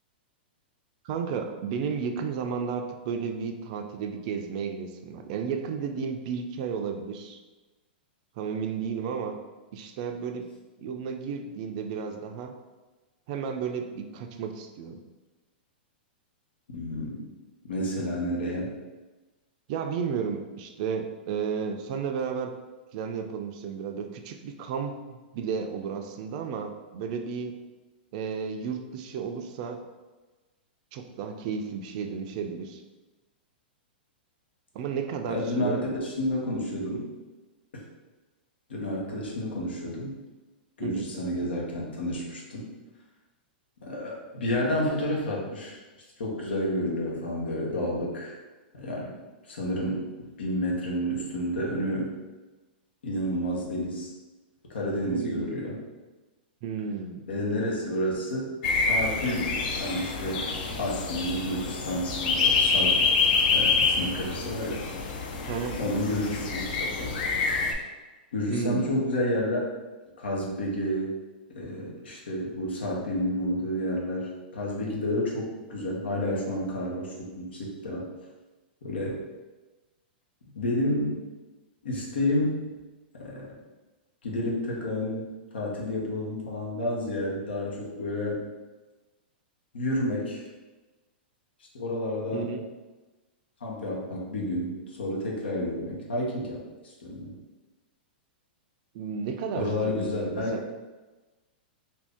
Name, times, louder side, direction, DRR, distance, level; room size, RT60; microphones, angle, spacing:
voice 1, 1.0-7.4 8.4-9.4 9.7-10.5 10.8-12.6 13.3-15.0 19.7-22.6 22.9-27.5 28.1-29.9 30.9-32.8 34.7-35.8 40.8-41.1 55.0-55.5 56.6-57.2 65.5-65.8 68.5-68.9 92.3-92.6 98.9-100.6, right 6 dB, 45° right, 6 dB, 0.4 m, -33 dB
voice 2, 16.7-17.3 17.7-18.7 35.2-37.1 38.7-40.1 40.8-42.7 43.8-45.8 46.2-48.4 48.7-49.1 49.5-52.1 53.0-54.1 54.7-55.8 57.3-58.5 58.9-60.5 60.7-63.0 63.5-64.8 65.8-67.1 68.3-69.6 70.2-71.1 71.5-78.1 78.8-79.2 80.6-81.2 81.8-82.7 83.1-83.5 84.2-85.3 85.5-88.4 89.7-90.4 91.7-92.5 93.6-97.3 99.5-100.6, left 1 dB, 90° left, -3 dB, 1.1 m, -30 dB
sound 1, 58.6-67.7, left 4 dB, 55° left, 0.5 m, -26 dB
2.7 x 2.6 x 3.5 m, 1.2 s
hypercardioid pair, 140°, 6 cm